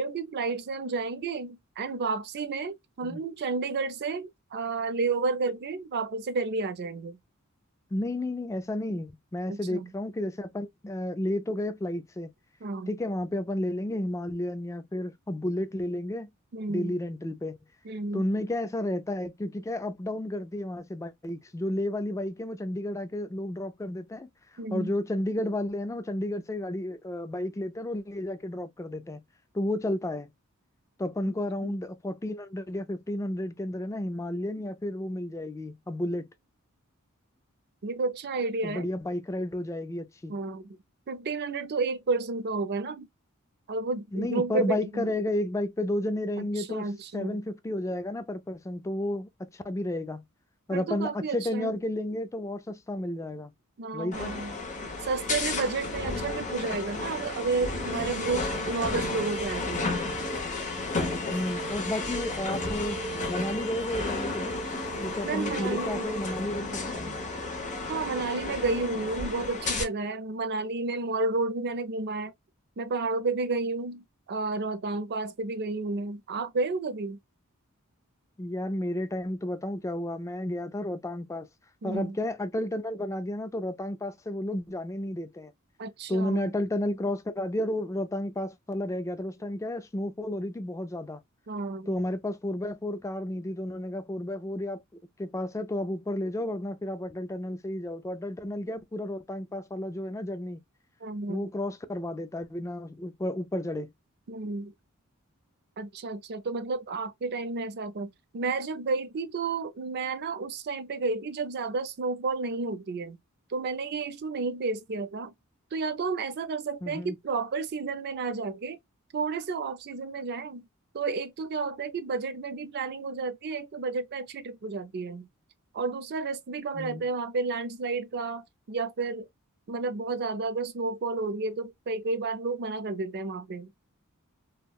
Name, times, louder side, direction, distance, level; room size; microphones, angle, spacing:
voice 1, 0.0-7.2 9.5-9.9 12.6-12.9 16.5-16.9 17.8-18.2 24.6-24.9 31.6-31.7 37.8-38.9 40.3-40.8 41.1-43.1 43.7-45.1 46.4-47.4 50.7-51.7 53.8-54.5 55.0-59.9 65.2-66.0 67.9-72.3 72.8-77.2 81.8-82.2 85.8-86.5 91.5-91.9 101.0-101.5 104.3-104.7 105.8-113.2 113.5-115.3 115.7-118.8 119.1-120.6 120.9-125.3 125.7-129.3 129.7-133.9, right 3 dB, 50° right, 0.4 m, -31 dB
voice 2, 7.9-12.3 12.9-16.3 16.7-17.6 18.1-24.3 24.7-29.2 29.5-30.3 31.0-36.3 38.6-40.4 44.1-50.2 50.7-53.5 53.9-54.4 61.3-63.0 63.3-64.6 65.0-67.2 78.4-81.5 81.8-85.5 86.1-91.2 91.9-94.8 95.2-100.6 101.3-103.9 116.8-117.2 126.8-127.0, left 1 dB, 15° left, 0.3 m, -32 dB
sound 1, 54.1-69.8, left 2 dB, 35° left, 0.9 m, -32 dB
3.4 x 2.2 x 2.2 m
head